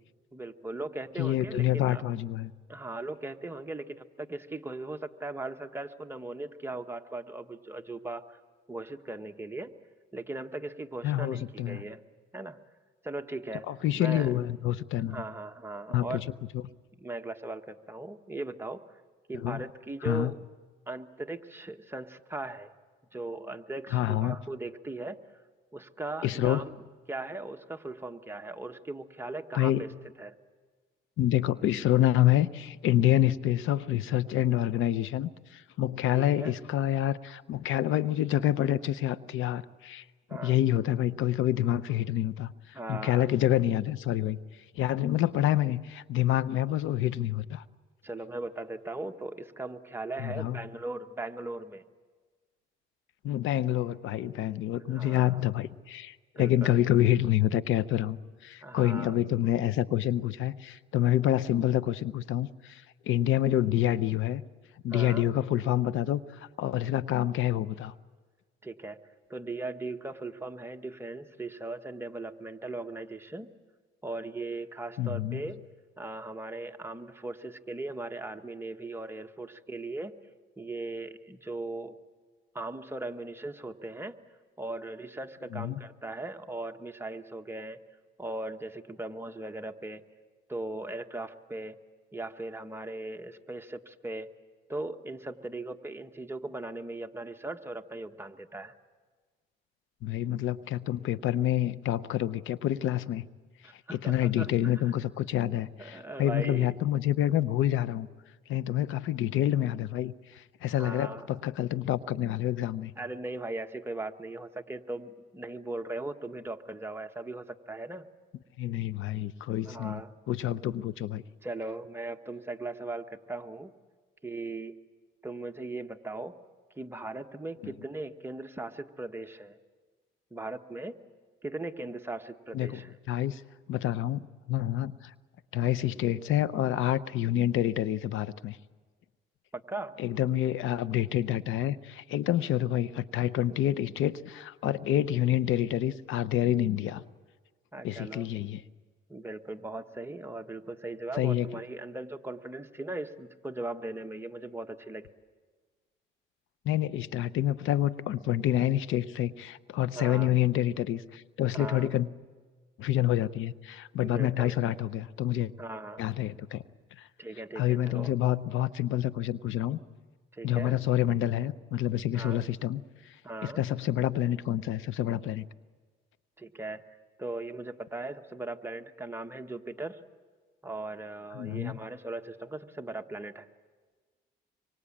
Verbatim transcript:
बिल्कुल, लोग कहते कि ये होंगे दुनिया का लेकिन आठवाँ अजूबा है। हाँ, लोग कहते होंगे लेकिन अब तक इसकी कोई हो सकता है भारत सरकार इसको नमोनित किया होगा आठवाँ अबुज अजूबा घोषित करने के लिए, लेकिन अब तक इसकी हाँ, घोषणा हो नहीं की सकता गई है। है, है ना? चलो ठीक है, तो मैं ऑफ़िशियली हुआ है हो सकता है नाम। हाँ, हाँ, हाँ हाँ, और पूछो, पूछो। मैं अगला सवाल करता हूँ, ये बताओ कि ज़रूर। भारत की जो हाँ, अंतरिक्ष संस्था है, जो अंतरिक्ष हाँ, हाँ। विभाग को देखती है, उसका इसरो। नाम क्या है और उसका फुल फॉर्म क्या है और उसकी मुख्यालय कहाँ भाई पे स्थित है? देखो, इसरो नाम है, Indian space of research and organisation. ठीक मुख्यालय है। इसका यार, मुख्यालय भाई मुझे जगह बड़े अच्छे से याद थी यार। हाँ, यही होता है भाई, कभी कभी दिमाग से हिट नहीं होता। मुख्यालय हाँ, की जगह नहीं याद है, सॉरी भाई। याद नहीं, मतलब पढ़ा है मैंने, दिमाग में है, बस वो हिट नहीं होता। चलो मैं बता देता हूँ, तो इसका मुख्यालय है बताओ। बैंगलोर, बैंगलोर में। बैंगलोर भाई, बैंगलोर मुझे याद था हाँ, भाई। लेकिन बिल्कुल। कभी कभी हिट नहीं होता, कह तो रहा हूँ। कोई नहीं, हाँ, अभी तुमने ऐसा क्वेश्चन पूछा है तो मैं भी बड़ा सिंपल सा क्वेश्चन पूछता हूँ। इंडिया में जो डी आर डी ओ है, हाँ, डी आर डी ओ का फुल फॉर्म बता दो, और इसका काम क्या है वो बताओ। ठीक है। तो डी आर डी ओ का फुल फॉर्म है defence research and developmental organisation, और ये खास तौर पे हम्म। अ, हमारे आर्म्ड फोर्सेस के लिए, हमारे आर्मी नेवी और एयरफोर्स के लिए ये जो आर्म्स और एम्यूनिशंस होते हैं और रिसर्च का काम हम्म। करता है, और मिसाइल्स हो गए और जैसे कि ब्रह्मोस वगैरह पे, तो एयरक्राफ्ट पे या फिर हमारे स्पेसशिप्स पे, तो इन सब तरीकों पे इन चीज़ों को बनाने में ये अपना रिसर्च और अपना योगदान देता है। भाई मतलब क्या तुम पेपर में टॉप करोगे क्या पूरी क्लास में? इतना डिटेल में तुमको सब कुछ याद है? भाई मतलब याद तो भाई मुझे भी है, मैं भूल जा रहा हूँ, लेकिन तुम्हें काफी डिटेल्ड में याद है भाई। ऐसा लग रहा है हाँ, पक्का कल तुम टॉप करने वाले हो एग्जाम में। अरे नहीं भाई, ऐसी कोई बात नहीं, हो सके तुम नहीं बोल रहे हो तुम ही टॉप कर जाओ, ऐसा भी हो सकता है ना। नहीं नहीं भाई, कोई नहीं। हाँ, पूछो, अब तुम पूछो भाई। चलो मैं अब तुमसे अगला सवाल करता हूँ कि तुम मुझे ये बताओ कि भारत में कितने केंद्र शासित प्रदेश हैं? भारत में कितने केंद्र शासित देखो, प्रदेश हैं? अट्ठाईस बता रहा हूँ। हाँ, अट्ठाईस स्टेट्स है और आठ यूनियन टेरिटरीज है भारत में। पक्का? एकदम ये अपडेटेड डाटा है। एकदम श्योर भाई, अट्ठाईस ट्वेंटी एट स्टेट्स और eight union territories are there in India. हाँ, चलो, बेसिकली यही है। बिल्कुल बहुत सही और बिल्कुल सही जवाब, और सही है कि तुम्हारी अंदर जो कॉन्फिडेंस थी ना इसको जवाब देने में, ये मुझे बहुत अच्छी लगी। नहीं नहीं, स्टार्टिंग में पता है वो ट्वेंटी नाइन स्टेट्स थे और सेवन हाँ, यूनियन टेरिटरीज, तो इसलिए थोड़ी हाँ, कंफ्यूजन हो जाती है। बट बाद में बिल्कुल। अट्ठाईस और आठ हो गया, तो मुझे हाँ, हाँ, याद है ये तो खैर। ठीक है, ठीक अभी है, मैं तो तुमसे बहुत बहुत सिंपल सा क्वेश्चन पूछ रहा हूँ। ठीक जो है। हमारा सौरमंडल है, मतलब बेसिकली सोलर हाँ, सिस्टम, इसका हाँ, सबसे बड़ा प्लेनेट कौन सा है, सबसे बड़ा प्लेनेट? ठीक है। तो ये मुझे पता है, सबसे बड़ा प्लेनेट का नाम है जुपिटर, और अ, ये हमारे सोलर सिस्टम का सबसे बड़ा प्लेनेट है।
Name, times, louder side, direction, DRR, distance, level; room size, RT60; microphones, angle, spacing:
voice 1, 0.3-2.0 2.7-8.4 8.7-9.7 10.1-12.0 12.3-12.6 13.0-13.7 14.0-14.4 15.1-16.2 17.0-18.8 19.3-20.4 20.9-22.7 23.1-25.2 25.7-26.8 27.1-29.9 30.2-30.3 36.1-36.6 40.3-40.6 42.7-43.3 48.0-51.8 54.9-55.4 56.4-56.8 58.6-59.2 64.9-65.3 68.6-69.0 69.3-73.5 74.0-75.7 76.0-80.2 80.6-82.0 82.5-84.2 84.6-87.8 88.2-90.0 90.5-91.8 92.1-94.3 94.7-98.7 103.6-104.5 104.8-105.0 105.8-106.8 110.7-111.4 113.0-118.1 119.6-120.2 121.4-123.7 124.2-124.8 125.2-126.4 126.8-129.6 130.3-131.0 131.4-132.9 139.5-140.0 147.7-148.3 149.1-155.1 159.9-160.3 161.5-161.9 164.0-164.6 165.6-166.0 167.2-168.1 170.3-170.8 172.1-172.4 173.2-173.6 176.4-176.9 177.2-180.0 180.6-183.5, right 2 dB, 10° right, 5 dB, 1.3 m, -38 dB
voice 2, 1.2-2.5 11.0-11.8 13.7-15.2 15.9-16.3 16.5-16.6 19.3-19.6 20.0-20.3 23.9-24.4 26.2-26.7 29.5-29.8 31.2-40.0 40.3-44.4 44.8-47.6 50.2-50.6 53.2-58.2 58.4-64.4 64.8-67.9 75.0-75.4 85.5-85.7 100.0-103.3 103.9-108.1 108.5-112.9 118.6-120.0 120.3-121.2 127.6-127.7 132.5-133.4 133.7-134.2 134.5-135.1 135.5-138.6 140.0-147.0 147.8-148.6 151.1-151.5 156.6-162.1 162.8-165.5 166.0-166.6 167.0-167.1 167.6-169.8 170.4-173.2 173.4-175.5 181.3-181.8, left 12 dB, 85° left, 16 dB, 0.7 m, -27 dB
25.0 x 24.0 x 8.6 m, 1.4 s
cardioid pair, 90°, 20 cm